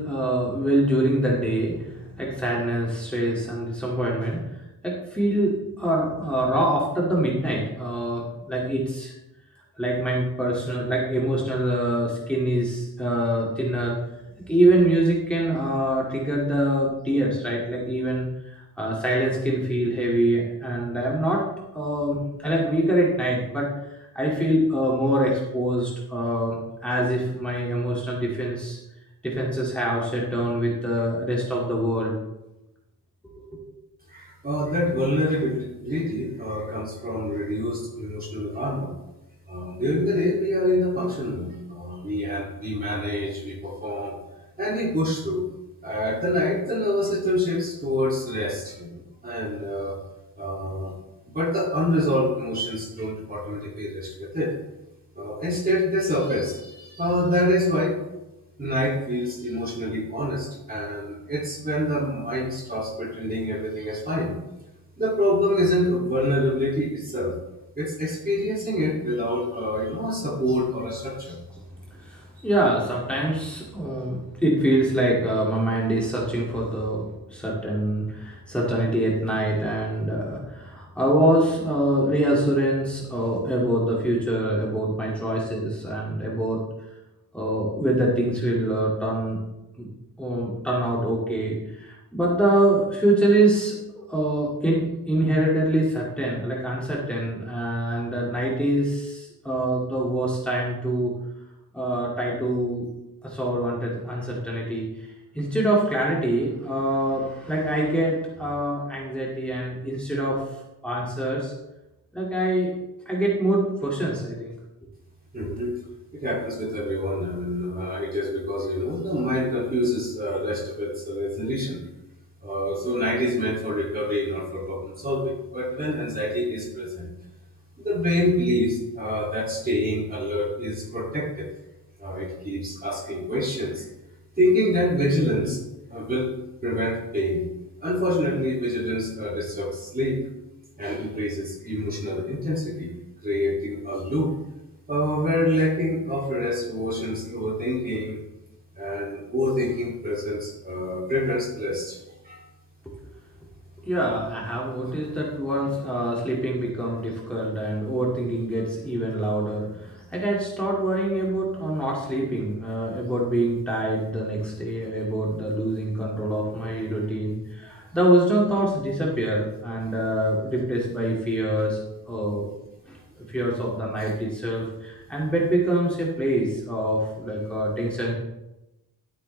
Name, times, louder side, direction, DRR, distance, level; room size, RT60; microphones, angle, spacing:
voice 1, 0.0-4.5 4.8-9.1 9.8-14.0 14.5-21.4 21.7-23.7 24.1-28.8 29.2-32.2 72.0-77.0 77.3-86.6 87.3-89.4 89.8-89.9 90.2-101.1 101.7-102.8 103.2-104.9 105.3-110.4 110.8-111.5 112.1-112.7 113.1-114.5 153.9-171.8 172.1-172.5 173.2-178.1, right 1 dB, 5° left, -5 dB, 2.3 m, -25 dB
voice 2, 34.1-38.9 39.5-44.2 44.6-45.5 45.8-50.0 50.4-50.9 51.3-54.5 55.2-58.0 58.6-64.4 65.0-67.4 67.8-71.4 115.3-115.8 116.1-121.8 122.4-127.1 127.8-131.5 132.0-133.9 134.4-135.6 135.9-136.3 136.6-137.4 137.8-140.2 140.8-143.0 143.2-144.4 144.9-148.2 148.8-152.5, left 1 dB, 25° right, -2 dB, 2.7 m, -26 dB
13.0 x 8.4 x 3.3 m, 0.96 s
wide cardioid pair, 130°, 38 cm